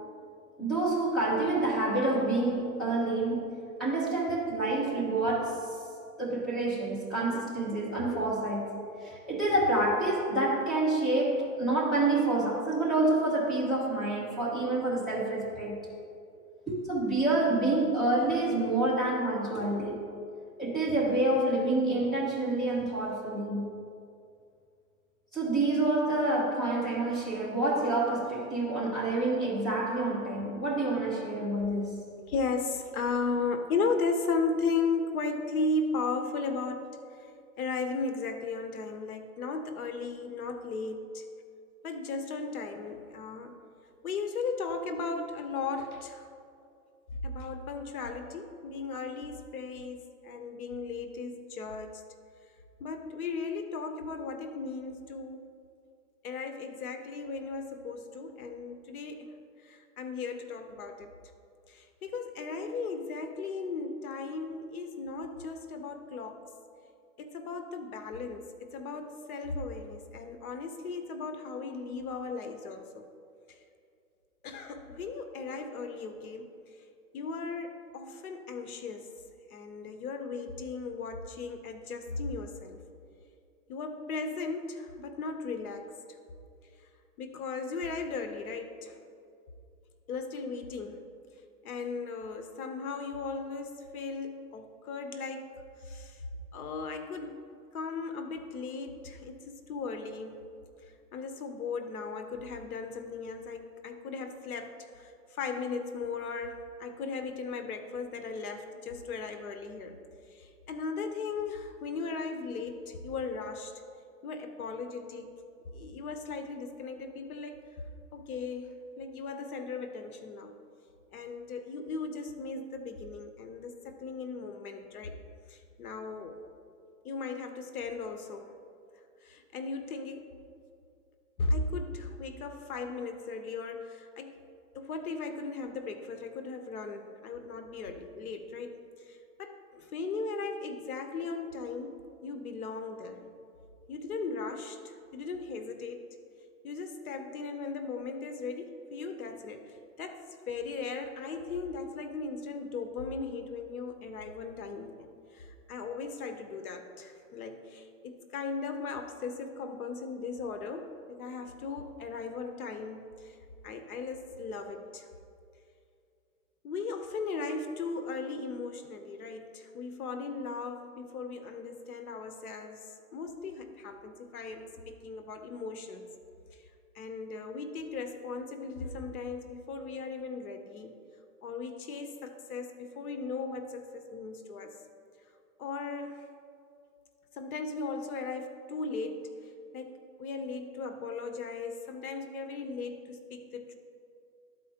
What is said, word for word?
Those who cultivate the habit of being early understand that life rewards the preparations, consistencies, and foresights. It is a practice that can shape not only for success but also for the peace of mind, for even for the self-respect. So beer, being early is more than punctuality. It is a way of living intentionally and thoughtfully. So these are the points I want to share. What's your perspective on arriving exactly on time? What do you want to share about this? Yes, uh, you know, there's something quietly powerful about arriving exactly on time, like not early, not late, but just on time. Uh, we usually talk about a lot about punctuality. Being early is praised and being late is judged. But we really talk about what it means to arrive exactly when you are supposed to, and today I'm here to talk about it. Because arriving exactly in time is not just about clocks, it's about the balance, it's about self awareness, and honestly, it's about how we live our lives also. When you arrive early, okay, you are often anxious and you are waiting, watching, adjusting yourself. You are present but not relaxed because you arrived early, right? You are still waiting, and uh, somehow you always feel awkward, like, oh, I could come a bit late, it's just too early, I'm just so bored now, I could have done something else, i, I could have slept five minutes more, or I could have eaten my breakfast that I left just to arrive early here. Another thing, when you arrive late, you are rushed, you are apologetic, you are slightly disconnected. People like, okay, like you are the center of attention now, and uh, you you just miss the beginning and the settling in moment, right? Now you might have to stand also, and you thinking, I could wake up five minutes early, or I. What if I couldn't have the breakfast? I could have run. I would not be early, late, right? But when you arrive exactly on time, you belong there. You didn't rush. You didn't hesitate. You just stepped in, and when the moment is ready for you, that's it. That's very rare, and I think that's like an instant dopamine hit when you arrive on time. I always try to do that. Like, it's kind of my obsessive compulsive disorder. Like, I have to arrive on time. I, I just love it. We often arrive too early emotionally, right? We fall in love before we understand ourselves. Mostly it happens if I am speaking about emotions. And uh, we take responsibility sometimes before we are even ready, or we chase success before we know what success means to us. Or sometimes we also arrive too late, like we are late to apologize. Sometimes we are very late to speak the truth.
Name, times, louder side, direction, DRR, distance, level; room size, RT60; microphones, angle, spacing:
voice 1, 0.6-5.8 6.2-15.9 16.7-20.1 20.6-23.7 25.3-32.0, right 2 dB, ahead, -9 dB, 1.3 m, -28 dB
voice 2, 32.3-36.9 37.2-37.3 37.6-41.3 41.8-43.5 44.0-46.3 47.2-52.0 52.8-55.4 56.2-59.3 59.6-61.1 61.7-66.4 67.2-73.1 74.4-76.5 77.1-79.1 79.5-82.8 83.7-85.9 87.2-89.0 90.1-91.0 91.6-96.2 96.5-97.4 97.7-100.4 101.1-110.0 110.3-113.7 114.2-115.4 115.7-117.6 118.1-120.5 121.1-125.2 125.5-126.4 127.0-128.5 129.2-130.3 131.4-134.4 134.7-138.8 139.0-142.0 142.2-143.2 143.9-146.1 146.6-163.3 163.6-165.1 166.6-172.8 173.1-176.0 176.9-181.0 181.4-184.7 185.6-186.3 187.4-193.7, left 4 dB, 70° left, 6 dB, 0.9 m, -36 dB
13.0 x 4.3 x 2.8 m, 2.4 s
hypercardioid pair, 160°, 45 cm